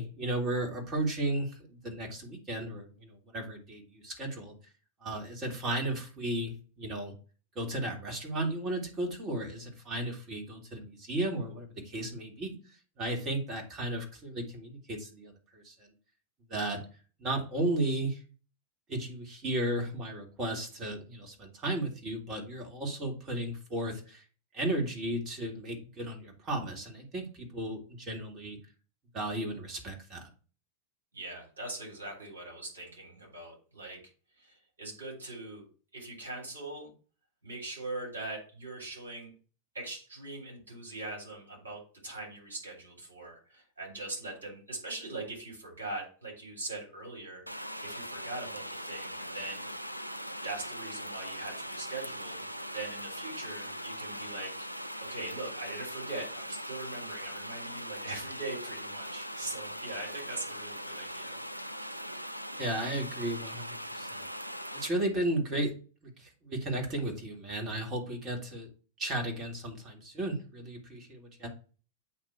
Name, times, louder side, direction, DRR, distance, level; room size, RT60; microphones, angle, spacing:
voice 1, 0.0-4.6 5.0-7.1 7.6-12.6 13.0-15.9 16.5-16.8 17.2-18.2 18.9-24.2 24.5-28.6 29.1-30.3 62.5-64.3 64.7-65.7 66.0-68.7 69.0-71.5, right 1 dB, 30° right, 2 dB, 2.1 m, -34 dB
voice 2, 31.1-34.0 34.3-35.6 35.9-36.9 37.4-39.3 39.7-49.7 50.4-52.4 52.7-54.7 55.0-61.4, right 2 dB, 75° right, -2 dB, 3.5 m, -41 dB
sound 1, 47.5-64.9, equal, 90° right, 0.3 m, -40 dB
8.4 x 3.0 x 4.6 m, 0.38 s
figure-of-eight pair, 90°, 0 cm